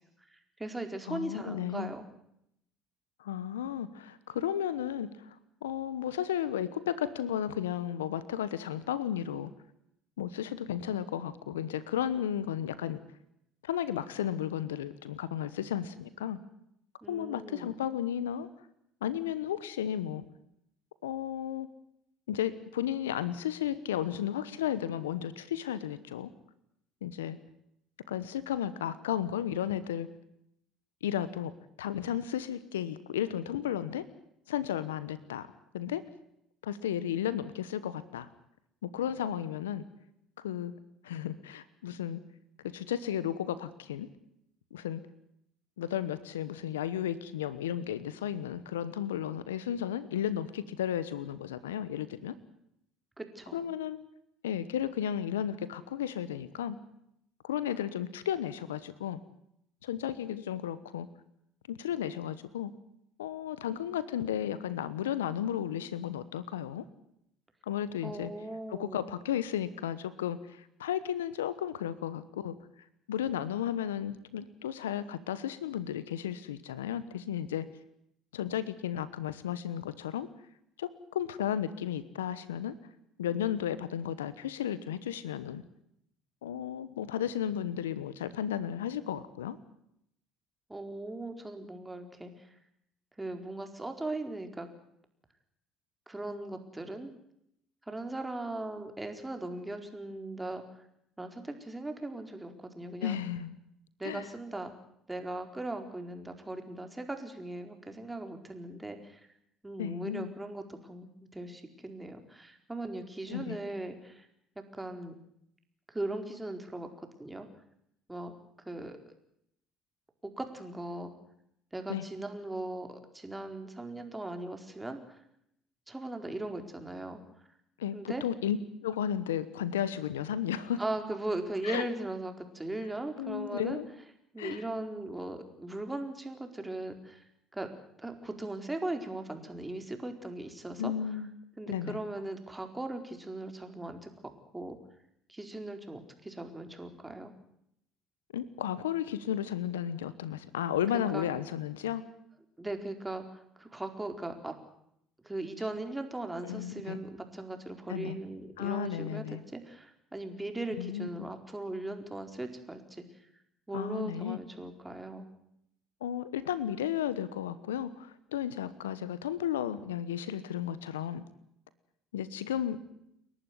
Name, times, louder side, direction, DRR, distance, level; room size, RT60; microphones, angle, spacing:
voice 1, 0.3-2.0 17.0-17.7 53.2-53.6 68.0-69.1 90.7-92.5 93.2-94.7 96.1-97.1 97.9-100.6 101.2-103.2 104.0-104.7 105.1-109.2 109.6-114.3 114.7-115.2 115.9-116.9 117.2-117.5 118.1-118.3 118.6-119.1 120.2-121.1 121.7-125.2 125.9-127.2 127.9-128.2 130.8-133.8 134.3-137.2 137.5-137.7 138.0-140.9 141.6-144.8 145.3-147.3 151.1-151.3 152.6-154.5 155.2-163.0 163.7-165.2, right 2 dB, 15° right, 5 dB, 4.5 m, -39 dB
voice 2, 1.1-1.9 3.2-9.5 10.2-13.0 13.6-16.4 17.1-18.5 19.0-20.2 21.0-21.7 22.3-26.3 27.0-27.4 28.1-30.1 31.0-31.5 31.8-34.1 34.5-35.5 35.7-36.0 36.6-38.3 38.8-39.8 40.4-40.7 41.0-42.2 42.7-44.1 44.7-45.0 45.8-52.4 53.5-54.0 54.4-56.8 57.4-59.2 59.8-61.1 61.7-62.7 63.2-66.8 67.7-68.3 68.7-72.5 73.1-77.7 78.3-80.3 80.8-82.7 83.2-85.6 86.4-89.6 103.0-103.6 104.0-104.3 109.8-110.3 113.3-113.6 121.9-122.0 127.8-130.8 131.6-131.9 133.2-133.9 134.4-134.6 140.8-141.3 141.7-142.0 148.3-152.0 156.4-157.0 157.9-158.2 158.6-159.4 160.8-161.1 163.7-164.4 166.0-171.2 172.1-172.8, left 10 dB, 85° left, 16 dB, 1.1 m, -33 dB
29.5 x 12.0 x 9.7 m, 0.76 s
hypercardioid pair, 60°, 0 cm